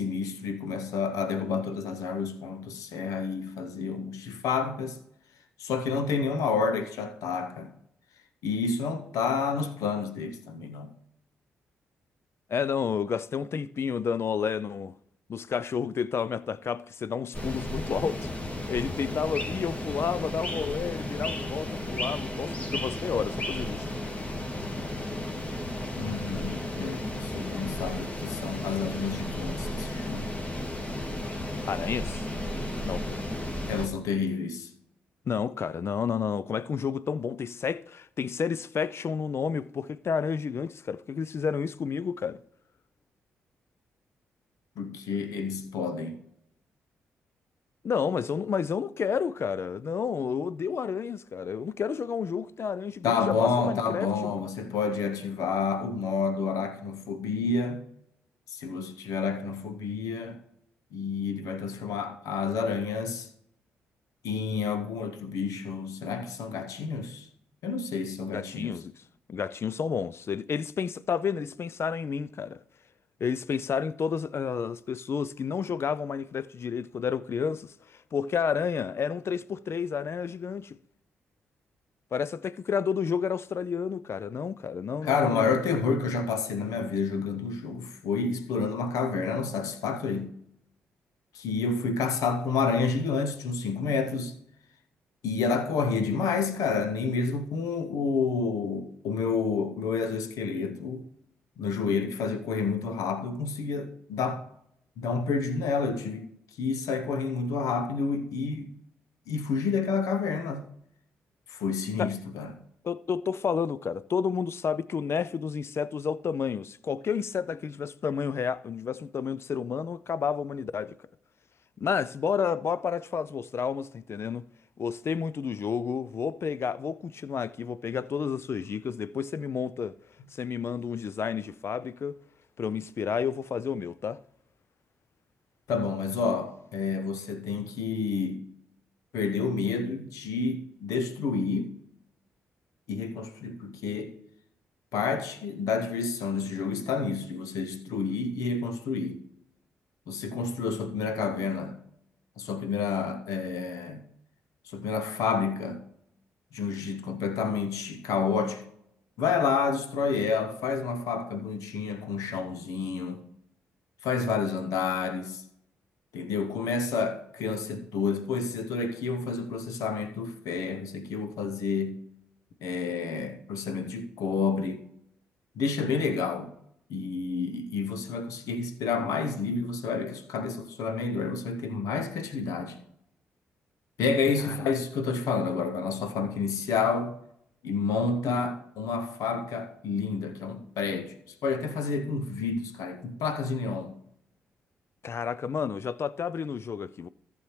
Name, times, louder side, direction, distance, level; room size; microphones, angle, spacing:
voice 1, 0.0-5.0 5.6-7.7 8.4-10.9 26.0-30.3 33.7-34.7 44.8-46.2 53.0-57.8 58.5-60.4 60.9-63.3 64.2-67.3 67.6-68.8 85.0-90.3 91.3-94.3 95.2-101.0 101.6-104.4 105.0-106.3 106.6-108.7 109.3-110.6 111.5-112.6 135.7-138.5 139.1-141.7 142.9-144.1 144.9-149.2 150.1-151.8 152.4-154.0 154.6-155.8 156.5-158.6 159.2-163.3 164.0-165.4 166.1-172.0 172.6-174.8 175.6-176.5 176.9-182.8 184.0-187.2 187.6-191.1 191.4-194.0, left 5 dB, 70° left, 0.8 m, -29 dB
voice 2, 12.5-14.9 15.3-18.3 18.7-23.9 31.7-32.3 32.8-33.2 35.3-42.4 47.8-54.4 68.3-69.0 69.3-72.6 73.2-80.8 82.1-85.6 112.0-112.1 112.8-121.0 121.8-124.4 124.8-130.0 130.3-132.2 132.6-134.2 184.5-184.7 195.0-197.1, left 6 dB, 50° left, 0.4 m, -31 dB
sound 1, 17.3-33.9, left 1 dB, 25° left, 1.6 m, -34 dB
14.0 x 7.0 x 3.2 m
hypercardioid pair, 40°, 6 cm